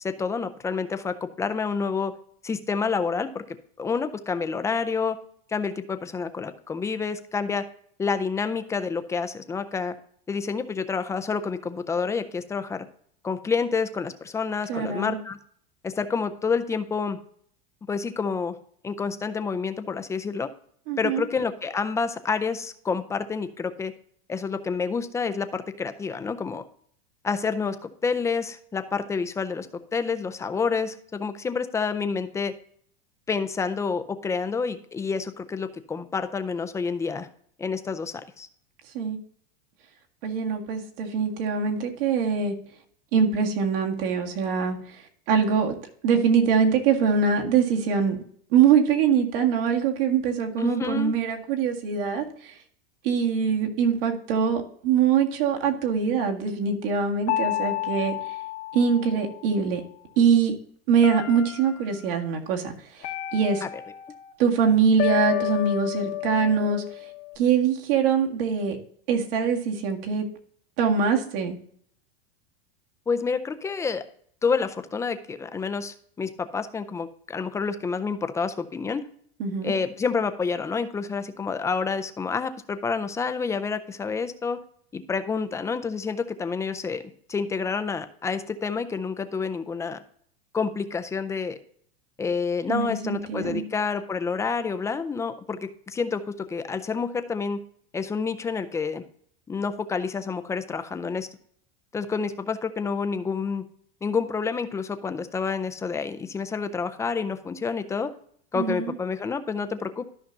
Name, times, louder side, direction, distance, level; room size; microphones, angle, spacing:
voice 1, 0.0-2.1 2.4-3.4 3.8-5.2 5.5-7.6 8.0-9.9 10.3-12.9 13.2-15.4 15.8-17.2 17.9-18.6 18.8-20.5 21.0-23.9 24.3-26.6 27.2-27.8 28.0-29.7 29.9-32.5 33.3-37.3 37.6-38.5 50.6-51.1 63.6-63.7 73.1-74.0 74.4-79.0 79.6-84.6 84.9-87.0 87.3-90.0 90.5-91.6 92.2-96.2 96.5-97.6 97.9-99.0 99.5-101.3 101.9-103.6 104.0-108.1 108.5-110.0, left 5 dB, 10° left, 0.4 m, -28 dB
voice 2, 14.7-15.2 20.9-21.2 38.9-39.2 40.2-42.5 43.1-45.7 46.0-48.2 48.5-52.5 53.0-58.4 58.7-59.8 60.2-60.6 60.9-63.0 63.3-63.6 64.4-66.8 67.4-68.8 69.1-70.3 70.8-71.6 79.4-79.7 92.7-93.6 108.5-108.9, right 6 dB, 70° right, 2.0 m, -23 dB
sound 1, 57.3-59.6 61.0-62.0 63.0-64.3 65.0-67.4, left 16 dB, 55° left, 1.2 m, -31 dB
13.0 x 5.8 x 2.6 m
supercardioid pair, 150°, 30 cm